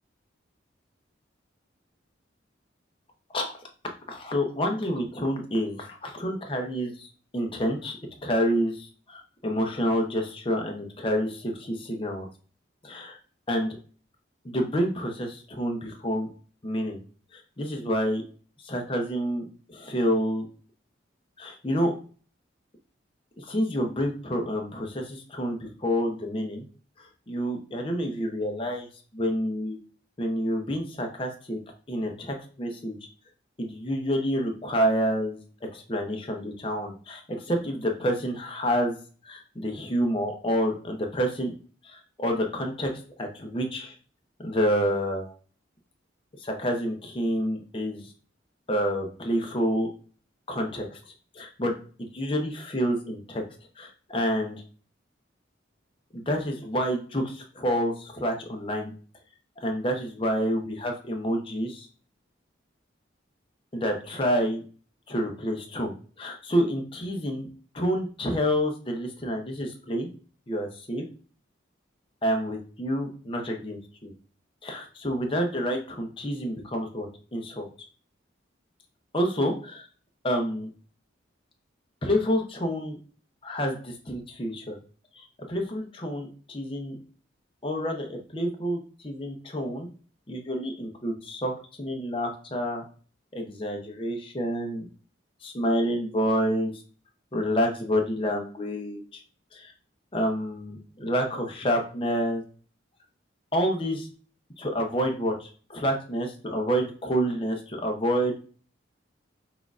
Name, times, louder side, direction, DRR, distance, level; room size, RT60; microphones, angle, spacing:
voice 1, 4.1-5.9 6.2-12.3 12.8-13.2 13.5-13.8 14.4-16.3 16.6-17.0 17.3-18.2 18.6-20.5 21.4-21.9 23.4-26.6 27.0-28.9 29.1-29.8 30.2-31.6 31.9-33.0 33.6-35.4 35.7-39.0 39.2-41.5 41.8-44.0 44.4-45.3 46.4-48.1 48.7-49.9 50.5-51.0 51.3-51.8 52.1-53.4 53.8-54.6 56.1-58.9 59.6-61.9 63.7-64.6 65.1-67.5 67.7-70.1 70.5-71.0 72.2-74.1 74.6-77.7 79.1-79.9 80.2-80.7 82.0-83.0 83.4-84.8 85.1-87.0 87.6-89.9 90.3-91.5 91.8-92.8 93.3-94.9 95.4-96.7 97.3-99.2 99.5-99.7 100.1-102.4 103.5-104.1 104.6-108.4, equal, 25° left, 2 dB, 0.6 m, -28 dB
6.0 x 2.4 x 2.4 m, 0.40 s
head